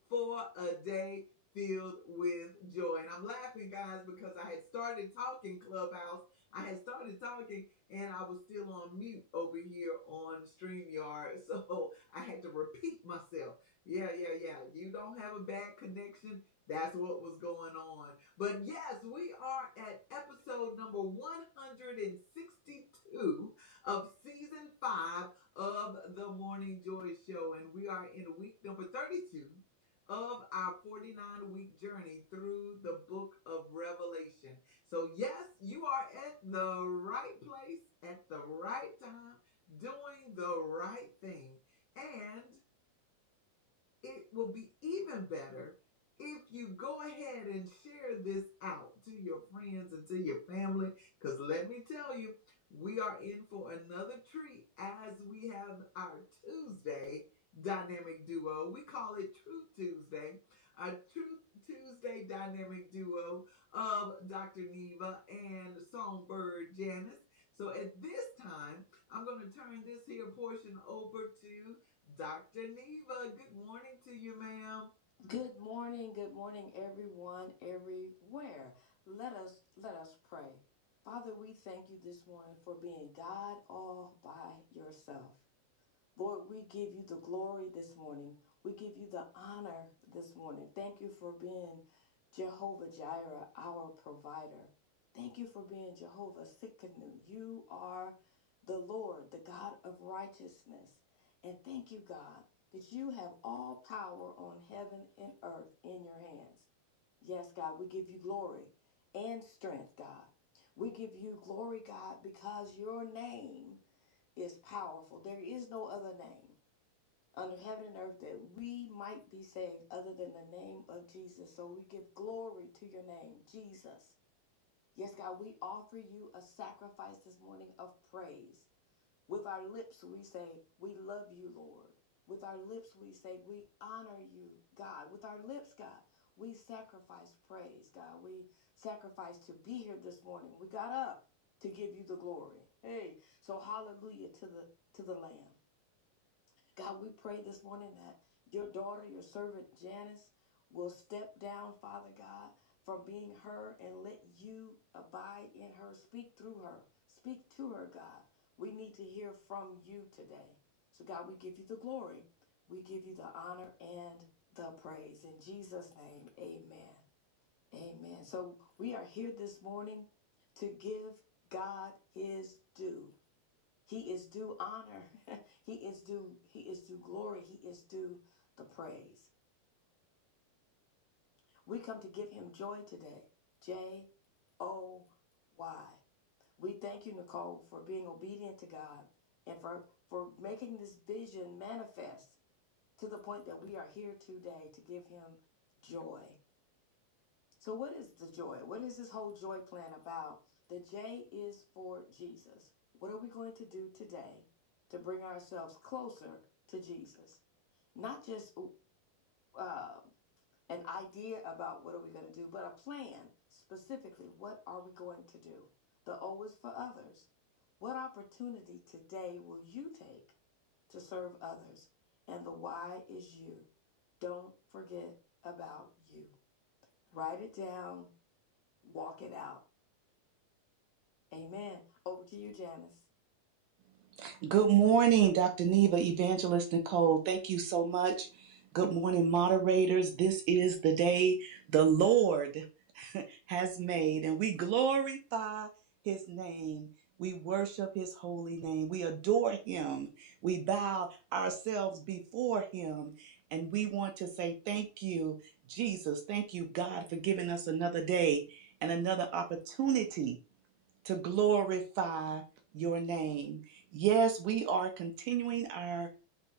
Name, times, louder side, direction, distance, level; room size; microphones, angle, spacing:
voice 1, 0.1-1.2 1.5-6.2 6.5-29.6 30.1-39.4 39.7-41.6 42.0-42.6 44.0-45.7 46.2-52.3 52.7-57.2 57.5-68.8 69.1-71.8 72.1-74.9, left 4 dB, 85° left, 1.4 m, -42 dB
voice 2, 75.2-80.6 81.1-85.3 86.2-88.4 88.6-92.0 92.3-94.7 95.1-98.1 98.6-100.9 101.4-102.4 102.7-106.6 107.2-108.7 109.1-110.3 110.6-113.8 114.4-116.6 117.3-124.1 125.0-128.6 129.3-131.9 132.3-136.0 136.4-138.4 138.8-141.2 141.6-144.7 144.9-145.6 146.8-148.1 148.5-150.3 150.7-152.5 152.9-156.8 157.1-158.2 158.6-160.6 160.9-162.3 162.7-167.0 167.7-170.1 170.6-171.2 171.5-173.1 173.9-178.2 178.6-179.2 181.7-183.2 183.6-184.1 184.6-185.1 185.5-186.0 186.6-189.1 189.5-189.8 190.1-192.3 193.0-195.4 195.8-196.4 197.6-200.4 200.7-202.7 202.9-204.5 204.9-206.4 206.7-207.4 208.0-208.7 209.5-210.0 210.7-215.7 216.1-217.3 217.8-220.2 220.9-221.9 222.3-223.7 224.2-225.2 225.4-226.3 227.1-228.1 228.8-229.6 231.3-233.0, left 5 dB, 70° left, 2.3 m, -45 dB
voice 3, 234.2-242.7 243.0-245.7 246.1-246.9 247.2-255.4 255.7-260.4 261.1-262.4 262.7-266.1, right 8 dB, 80° right, 2.0 m, -30 dB
6.8 x 2.6 x 2.6 m
omnidirectional pair, 3.9 m